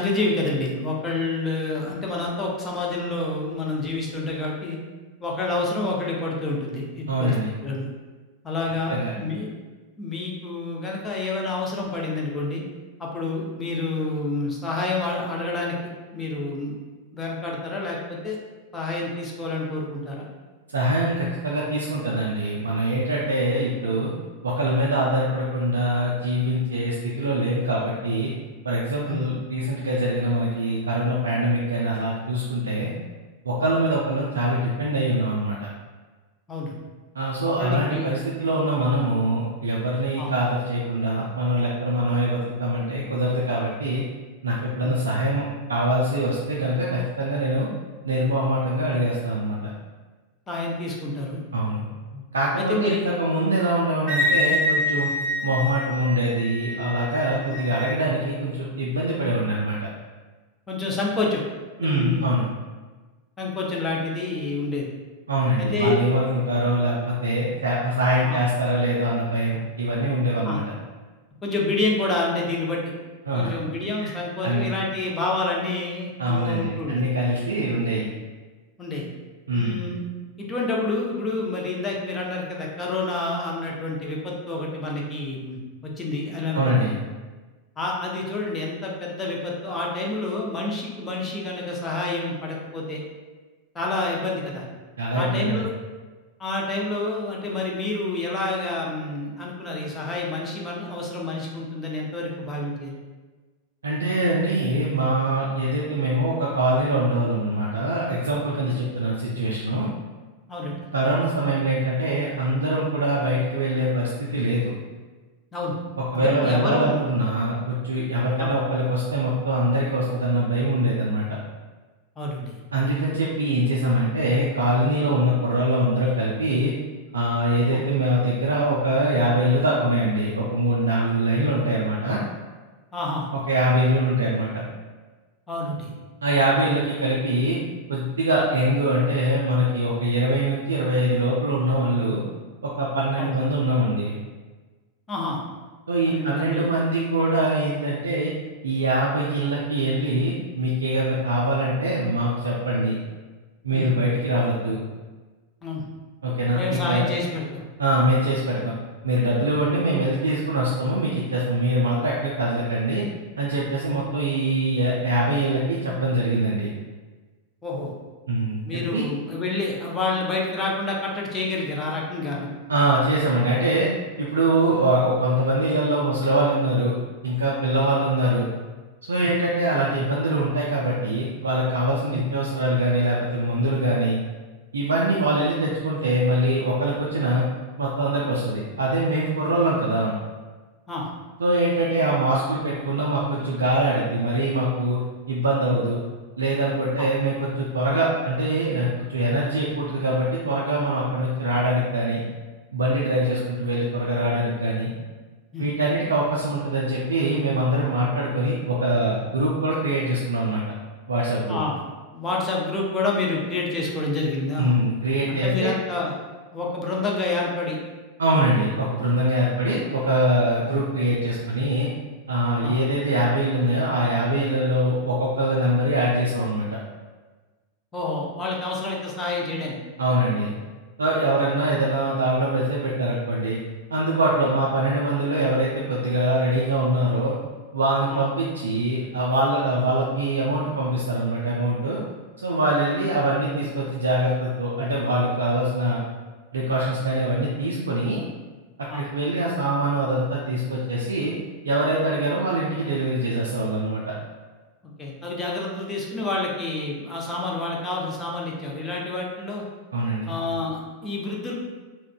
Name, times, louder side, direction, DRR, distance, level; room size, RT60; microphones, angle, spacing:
voice 1, 0.0-4.8 5.2-7.4 7.6-7.9 8.4-9.5 10.0-12.6 13.0-15.8 16.1-16.7 17.1-18.4 18.7-20.2 29.0-29.3 33.6-33.7 36.5-36.8 37.4-38.1 40.2-40.3 44.8-45.0 50.5-51.4 52.1-52.2 52.6-53.0 57.5-57.6 60.7-61.4 61.8-62.3 63.4-64.9 65.6-66.0 68.2-68.4 70.4-70.6 71.4-72.8 73.3-77.1 78.8-79.1 79.5-80.0 80.4-86.8 87.8-93.0 93.7-94.7 95.1-95.7 96.4-103.0 110.5-110.7 115.5-115.8 116.1-117.0 118.4-118.5 122.2-122.6 127.7-127.8 132.9-133.3 135.5-135.9 143.2-143.3 145.1-145.4 146.1-146.7 153.7-153.9 155.6-155.8 156.5-157.6 159.7-159.8 167.6-167.9 168.6-172.5 179.2-179.3 182.1-182.2 184.9-185.0 190.9-191.1 191.8-192.1 197.0-197.1 205.5-205.7 211.5-211.7 212.1-214.8 215.3-216.2 216.5-217.8 222.6-222.7 227.9-229.8 238.1-238.2 248.9-249.1 254.8-259.6 260.3-261.5, left 2 dB, 15° left, -3 dB, 0.6 m, -28 dB
voice 2, 7.1-7.5 8.9-9.1 20.7-24.1 24.4-28.3 28.6-32.9 33.4-35.7 37.2-44.0 44.4-47.7 48.0-49.7 51.5-51.8 52.3-55.1 55.4-59.9 61.8-62.5 65.3-70.6 73.3-73.5 74.0-74.1 74.4-74.7 76.2-78.1 79.5-79.8 86.5-87.0 95.0-95.6 103.8-109.9 110.9-114.7 116.1-121.4 122.7-126.7 127.1-132.2 133.3-134.6 136.2-137.6 137.9-142.2 142.6-144.1 145.9-148.3 148.6-153.0 153.6-154.8 156.2-157.0 157.8-158.7 159.0-163.1 163.4-166.7 168.3-169.0 172.7-173.9 174.2-176.9 177.2-178.5 179.1-184.2 184.7-187.5 187.8-190.2 191.4-195.0 195.3-196.0 196.4-202.2 202.7-204.9 205.6-210.6 211.1-211.6 214.6-215.7 218.2-221.9 222.3-226.8 230.0-230.5 231.0-233.6 233.9-237.4 237.7-242.0 242.4-246.0 246.5-248.2 248.8-251.3 251.6-254.1 259.9-260.3, right 1 dB, 70° right, -3 dB, 0.3 m, -23 dB
Wind instrument woodwind instrument, 54.1-57.9, left 1 dB, 30° right, 0.9 m, -26 dB
3.5 x 2.1 x 2.2 m, 1.3 s
figure-of-eight pair, 90°, 0 cm